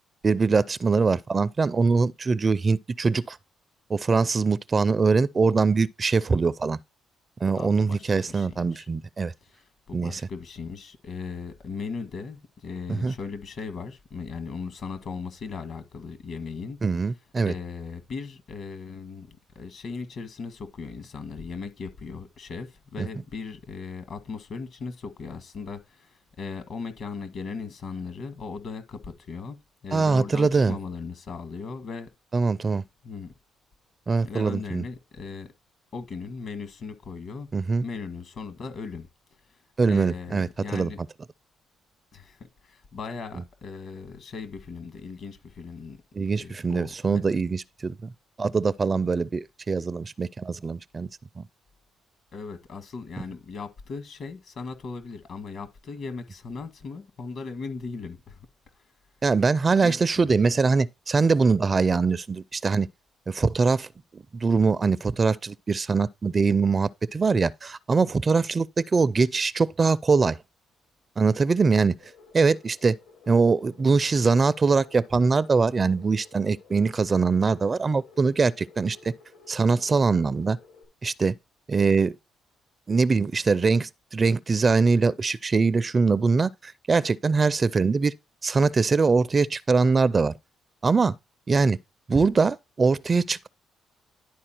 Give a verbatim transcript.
Birbiriyle atışmaları var falan filan. Onun çocuğu Hintli çocuk o Fransız mutfağını öğrenip oradan büyük bir şef oluyor falan. Ee, Aa, bu onun başka bir hikayesini anlatan bir şeymiş. filmdi. Evet. Bu Neyse. başka bir şeymiş. Ee, menüde Hı e, hı. şöyle bir şey var. Yani onun sanat olmasıyla alakalı yemeğin. Hı hı. Evet. Ee, bir e, şeyin içerisine sokuyor insanları. Yemek yapıyor şef Hı ve hı. bir e, atmosferin içine sokuyor. Aslında e, o mekana gelen insanları o odaya kapatıyor. E, Aa, oradan hatırladım. çıkmamalarını sağlıyor ve Tamam, tamam. hmm, Evet, ve hatırladım filmi. önlerine e, o günün menüsünü koyuyor. Hı hı. Menünün sonu da ölüm. Ölüm ölüm. Ee, Evet, hatırladım, yani hatırladım. Hı. bayağı e, şey bir filmdi, ilginç bir İlginç bir filmdi filmdi. Evet. o Sonu ve da ilginç bitiyordu. Adada falan böyle bir şey hazırlamış. Mekan hazırlamış kendisine falan. evet, asıl yani yaptığı şey sanat olabilir ama yaptığı yemek sanat mı? Ondan emin değilim. Yani ben hala işte Çünkü şuradayım. Mesela hani sen de bunu daha iyi anlıyorsundur. İşte hani e, fotoğraf durumu, hani fotoğrafçılık bir sanat mı değil mi muhabbeti var ya. Ama fotoğrafçılıktaki o geçiş çok daha kolay. Anlatabildim mi? Yani evet, işte e, o bu işi zanaat olarak yapanlar da var. Yani bu işten ekmeğini kazananlar da var. Ama bunu gerçekten işte sanatsal anlamda işte e, ne bileyim işte renk renk dizaynıyla, ışık şeyiyle, şunla bununla gerçekten her seferinde bir sanat eseri ortaya çıkaranlar da var. Ama yani burada ortaya çık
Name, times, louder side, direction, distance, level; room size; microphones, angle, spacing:
voice 1, 0.2-3.4 3.9-6.8 7.4-9.3 9.9-10.2 12.9-13.1 16.8-17.5 23.0-23.1 29.9-30.8 32.3-32.8 34.1-34.8 37.5-37.8 39.8-40.9 46.2-48.1 48.4-51.1 51.4-51.5 59.2-62.9 63.3-70.4 71.2-72.0 72.3-73.0 73.3-79.1 79.5-80.6 81.0-81.4 81.7-82.1 82.9-88.1 88.4-90.3 90.8-91.2 91.5-91.8 92.1-93.5, right 4 dB, 35° right, 0.4 m, -23 dB
voice 2, 7.6-8.9 9.4-16.8 17.4-29.6 29.8-32.1 33.0-33.3 34.2-35.5 35.9-37.5 37.8-39.6 39.9-41.0 42.1-47.2 52.3-58.5 58.7-58.9 59.8-60.4, left 4 dB, 60° left, 1.7 m, -38 dB
sound 1, 72.0-80.8, left 4 dB, 85° left, 3.3 m, -53 dB
11.0 x 4.4 x 4.4 m
cardioid pair, 90°, 0 cm